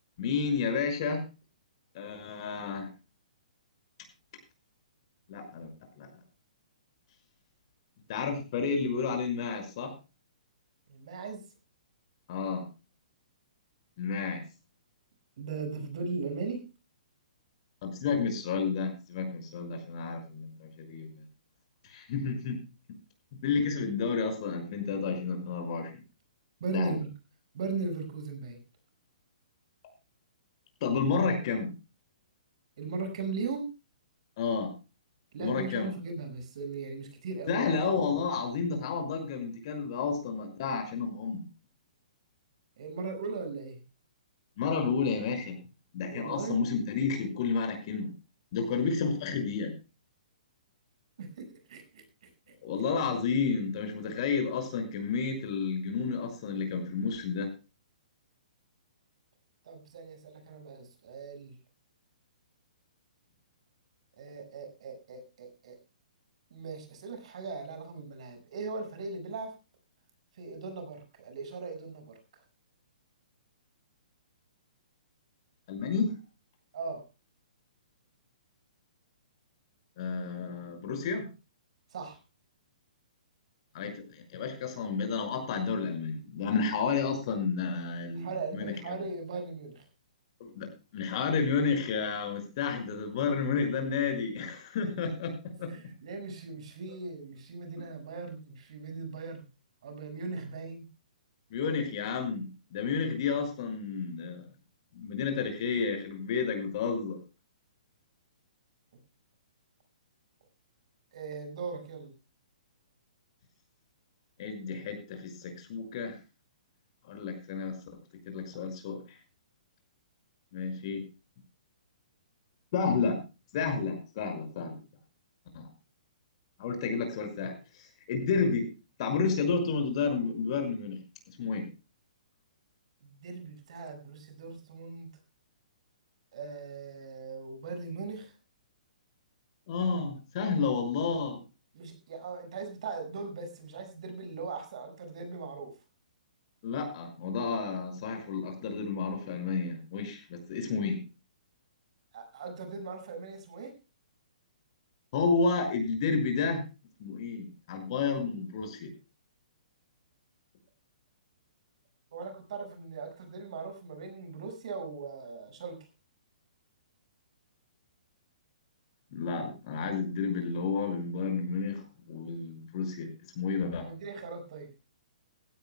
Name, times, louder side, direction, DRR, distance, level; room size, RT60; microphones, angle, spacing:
voice 1, 0.2-1.2 1.9-2.9 5.3-5.7 6.0-6.1 8.1-9.9 12.3-12.6 14.0-14.4 17.8-21.2 21.8-22.6 23.4-25.9 26.7-27.0 30.8-31.7 34.4-34.7 35.4-35.9 37.5-41.4 44.6-45.6 45.9-48.1 48.5-49.7 52.6-57.5 75.7-76.1 80.0-81.3 83.7-89.0 90.4-95.7 101.5-104.4 104.9-107.2 114.4-116.2 117.1-117.8 118.3-119.2 120.5-121.0 122.7-123.2 123.5-124.8 125.5-125.7 126.6-128.7 129.0-131.0 131.4-131.6 139.7-141.4 146.6-151.0 155.1-156.6 157.0-158.9 169.1-173.1 173.3-173.9, left 5 dB, 45° left, 6 dB, 5.9 m, -31 dB
voice 2, 10.9-11.4 15.4-16.6 26.6-27.1 27.5-28.6 32.8-33.6 35.3-37.7 42.8-43.8 46.1-46.6 51.2-52.0 59.6-61.6 64.2-65.8 66.5-69.5 70.4-72.4 76.7-77.0 81.9-82.2 88.1-89.8 94.8-94.9 95.7-99.5 99.8-100.9 111.1-112.1 133.0-135.1 136.3-138.3 141.7-145.7 152.1-153.7 162.1-165.8 173.8-174.7, right 4 dB, 55° right, 6 dB, 5.8 m, -39 dB
17.5 x 16.5 x 2.3 m, 0.31 s
figure-of-eight pair, 125°, 4 cm